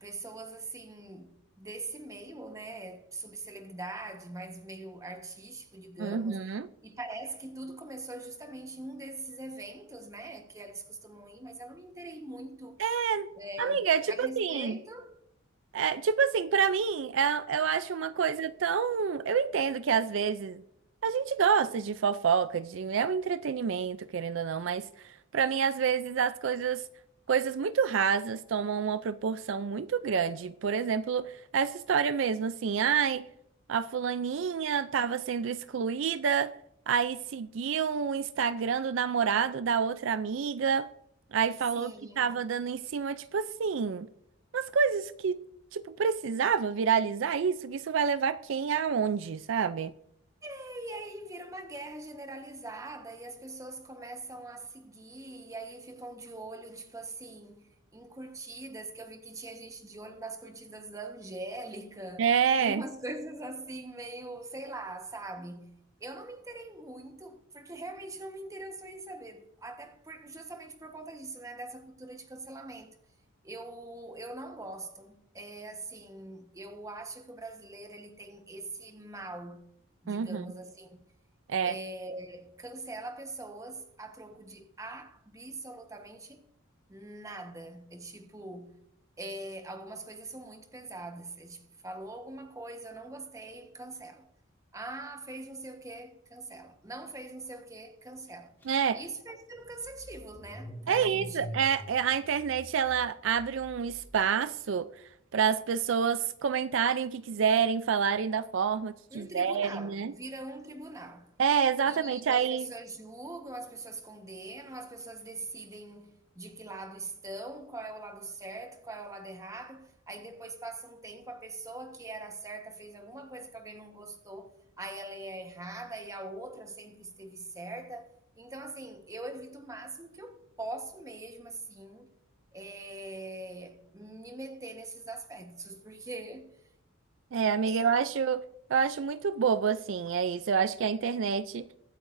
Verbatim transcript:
pessoas assim desse meio, né, subcelebridade, mais meio artístico, digamos. Uhum. E parece que tudo começou justamente em um desses eventos, né, que eles costumam ir, mas eu não me inteirei muito Amiga, é tipo a assim. respeito. É, tipo assim, pra mim, é- eu acho uma coisa tão. Eu entendo que às vezes a gente gosta de fofoca, de é um entretenimento, querendo ou não, mas pra mim, às vezes, as coisas, coisas muito rasas tomam uma proporção muito grande. Por exemplo, essa história mesmo, assim, ai, a fulaninha tava sendo excluída, aí seguiu o Instagram do namorado da outra amiga, aí falou que Sim, tava dando em cima, tipo assim. Umas coisas que tipo, precisava viralizar isso? Que isso vai levar quem aonde, sabe? e aí vira uma guerra generalizada e as pessoas começam a seguir e aí ficam de olho, tipo assim, em curtidas, que eu vi que tinha gente de olho nas curtidas da Angélica e É. umas coisas assim, meio, sei lá, sabe? Eu não me inteirei muito, porque realmente não me interessou em saber, até por, justamente por conta disso, né, dessa cultura de cancelamento. Eu, eu não gosto. É assim, eu acho que o brasileiro ele tem esse mal, digamos Uhum. assim, É. é, cancela pessoas a troco de absolutamente nada. É tipo, é, algumas coisas são muito pesadas. É tipo, falou alguma coisa, eu não gostei, cancela. Ah, fez não sei o que, cancela. Não fez não sei o que, cancela. É. Isso vai ficando cansativo, né, pra É isso. gente. É, é- a internet ela abre um espaço para as pessoas comentarem o que quiserem, falarem da forma que Um quiserem, tribunal, né? vira um tribunal. É, exatamente. E as Aí. pessoas julgam, as pessoas condenam, as pessoas decidem de que lado estão, qual é o lado certo, qual é o lado errado. Aí depois passa um tempo, a pessoa que era certa fez alguma coisa que alguém não gostou, aí ela é errada e a outra sempre esteve certa. Então, assim, eu evito o máximo que eu posso mesmo, assim, é, me meter nesses aspectos, porque É, amiga, eu acho, eu acho muito bobo assim, é isso. Eu acho que a internet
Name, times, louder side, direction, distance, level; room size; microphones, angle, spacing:
voice 1, 0.0-6.5 6.8-12.8 13.4-13.8 14.1-15.2 41.7-42.3 50.4-62.3 62.6-73.0 73.4-79.7 80.0-81.0 81.6-86.4 86.9-88.8 89.2-94.3 94.7-98.5 98.9-101.7 109.1-111.4 111.8-128.1 128.4-132.1 132.5-136.6 137.7-137.9, right 2 dB, 15° right, 1.2 m, -42 dB
voice 2, 6.0-6.7 12.8-13.3 13.6-14.8 15.7-20.6 21.0-26.8 27.3-33.3 33.7-36.5 36.9-40.9 41.3-44.1 44.5-45.4 45.7-49.9 62.2-62.8 80.1-80.4 81.5-81.7 98.7-99.0 100.9-104.9 105.3-110.1 111.4-112.7 137.3-138.4 138.7-141.7, right 6 dB, 65° right, 0.4 m, -28 dB
Car / Engine starting, 98.6-98.7 99.0-104.2, equal, 10° left, 2.0 m, -46 dB
23.0 x 8.7 x 2.6 m
head